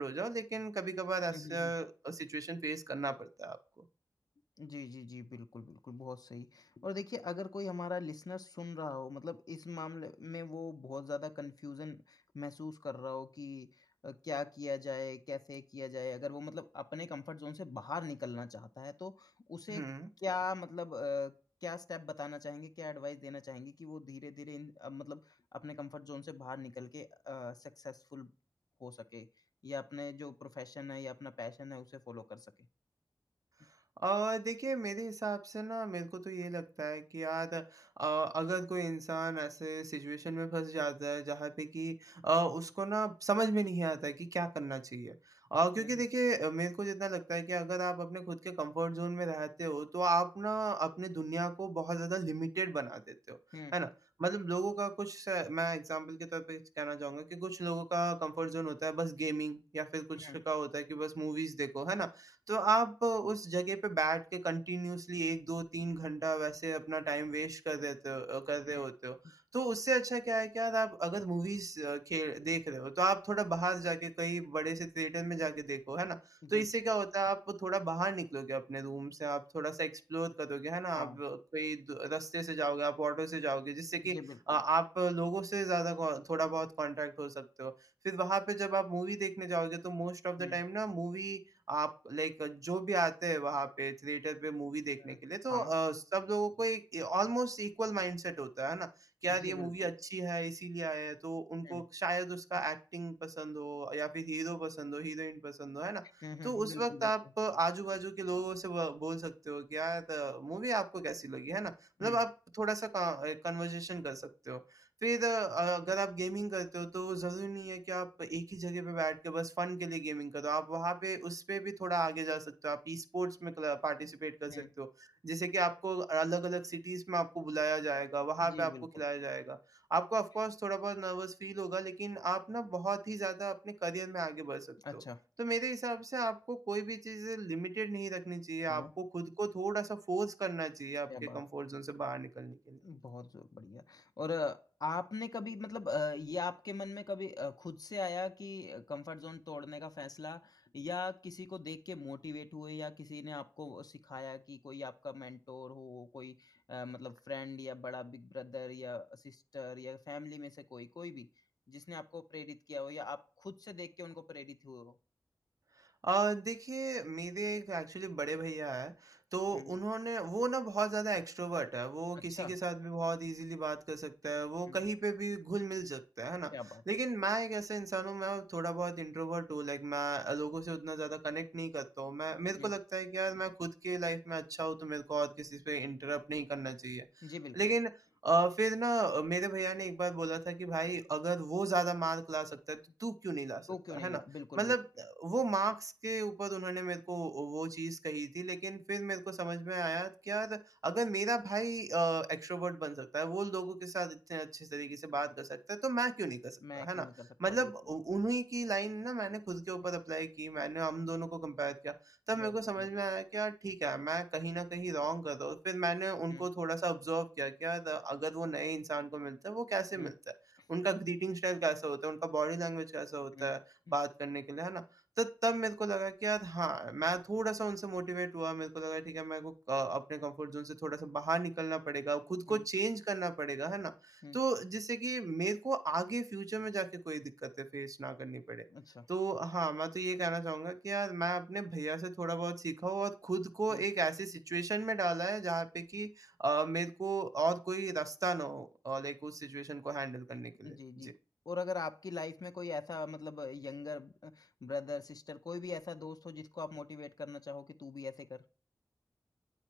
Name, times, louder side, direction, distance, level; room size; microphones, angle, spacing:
voice 1, 0.0-3.8 19.7-20.1 34.0-45.1 45.5-53.4 53.7-53.9 54.2-76.2 76.5-84.2 84.5-87.7 88.0-91.4 91.7-98.9 99.2-106.0 106.4-111.7 112.0-124.9 125.2-129.6 129.9-134.7 134.9-135.0 135.4-141.1 141.3-142.8 166.0-176.5 176.9-187.9 188.2-194.2 194.5-207.1 207.4-220.1 220.7-223.6 223.9-224.8 225.2-238.6 239.1-251.1, right 3 dB, 50° right, 0.5 m, -35 dB
voice 2, 1.3-1.7 4.6-19.8 20.2-21.3 21.6-28.3 28.8-29.3 29.6-32.5 45.8-46.0 53.5-53.7 60.2-60.4 68.7-68.8 76.4-76.7 80.9-81.2 84.0-84.6 90.4-90.6 95.0-95.2 95.5-95.7 99.3-99.9 101.6-101.8 106.2-107.1 112.0-112.2 124.5-124.7 128.4-129.0 134.8-135.2 138.7-138.9 141.1-141.4 142.8-161.3 161.7-165.0 169.5-169.8 172.3-172.5 174.7-174.8 176.5-176.8 182.6-182.7 187.2-187.6 193.7-194.7 206.6-207.7 212.3-212.9 216.3-216.5 220.0-220.1 223.3-223.5 232.5-232.7 234.2-234.4 238.7-239.1 243.7-243.8 250.6-251.1 251.5-258.4, left 4 dB, 55° left, 0.4 m, -42 dB
9.0 x 4.1 x 3.0 m
wide cardioid pair, 60°, 8 cm